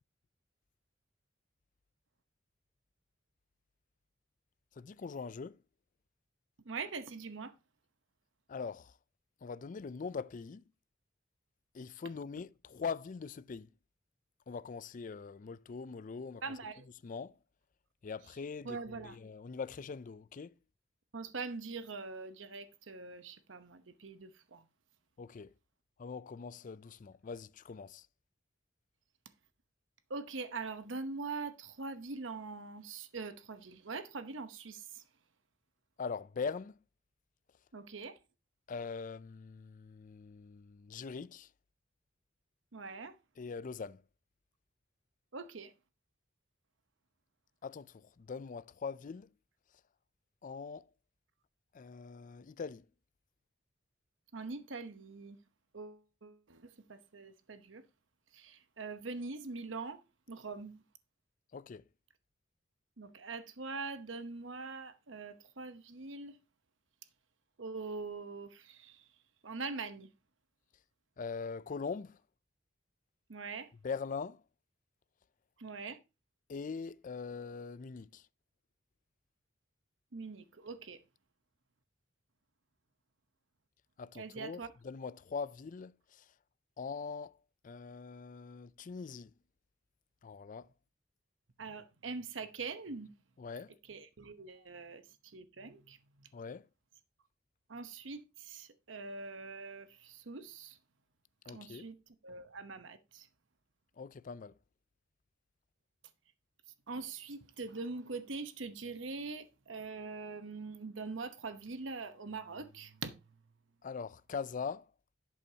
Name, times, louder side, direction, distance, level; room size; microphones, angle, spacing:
voice 1, 4.8-5.6 8.5-9.0 9.4-10.6 11.7-13.7 14.5-16.4 17.0-17.4 18.0-20.6 25.2-25.5 26.0-28.1 36.0-36.7 38.7-41.5 43.4-44.0 47.6-49.3 50.4-50.9 51.7-52.9 61.5-61.8 71.2-72.2 73.8-74.4 76.5-78.3 84.0-86.3 86.8-87.4 87.6-89.3 90.2-90.7 93.4-93.7 96.3-96.7 101.5-101.9 104.0-104.5 113.8-114.9, left 5 dB, 45° left, 0.4 m, -42 dB
voice 2, 6.6-7.5 16.4-16.8 18.6-19.2 21.1-24.6 30.1-35.0 37.7-38.2 42.7-43.2 45.3-45.7 54.3-55.4 55.7-57.8 58.3-60.0 60.3-60.8 63.0-66.4 67.6-69.0 69.4-70.1 73.3-73.7 75.6-76.0 80.1-81.0 84.1-84.7 91.6-93.1 93.9-96.3 97.7-100.8 101.5-102.0 102.2-103.3 106.9-113.1, right 4 dB, 80° right, 0.9 m, -43 dB
11.0 x 8.2 x 2.8 m
head